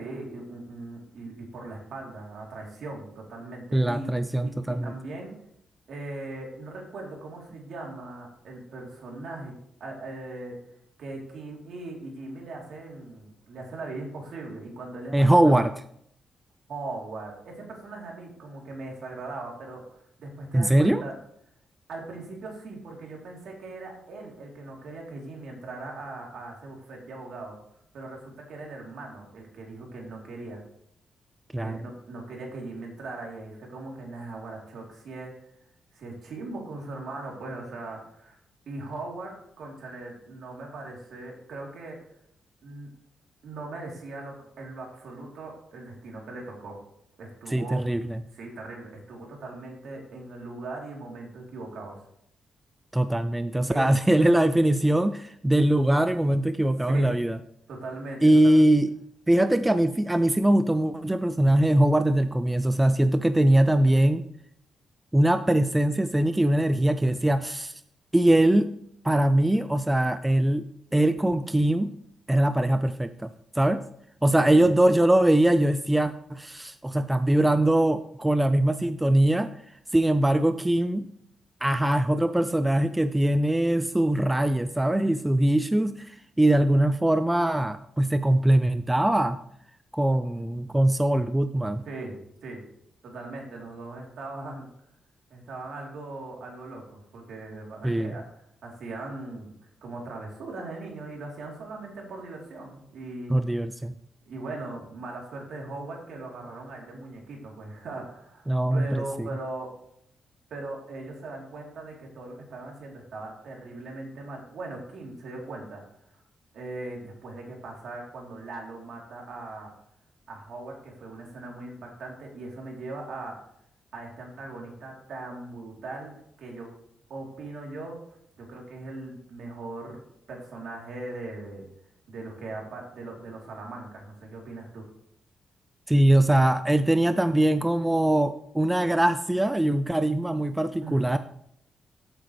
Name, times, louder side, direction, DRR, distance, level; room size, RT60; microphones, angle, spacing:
voice 1, 0.0-4.1 4.4-5.3 5.9-9.5 9.8-10.6 11.0-15.5 16.7-21.1 21.9-27.6 27.9-30.6 31.6-35.3 35.9-38.4 38.7-42.0 42.6-42.9 43.4-46.8 47.2-48.0 48.3-52.0 53.7-53.9 56.9-57.1 57.7-58.6 67.0-67.1 74.4-74.7 91.9-92.2 92.4-92.6 93.0-94.7 95.3-99.5 99.8-103.3 104.3-109.7 110.5-115.8 116.1-116.2 116.5-119.7 120.3-123.4 123.9-126.7 127.1-128.0 128.4-130.0 130.3-131.7 132.1-134.9 140.8-141.2, right 2 dB, 65° right, -1 dB, 3.4 m, -39 dB
voice 2, 3.7-4.9 15.1-15.7 20.5-21.0 31.5-31.8 47.5-48.2 52.9-57.4 58.2-58.9 59.3-64.2 65.1-67.7 68.1-68.7 69.0-71.9 72.3-73.3 73.5-73.8 74.2-79.5 79.9-81.1 81.6-89.4 89.9-91.8 97.8-98.2 103.3-103.9 108.5-109.3 135.9-141.2, right 1 dB, 10° right, 10 dB, 0.4 m, -22 dB
14.0 x 8.2 x 3.3 m, 0.71 s
wide cardioid pair, 165°, 0 cm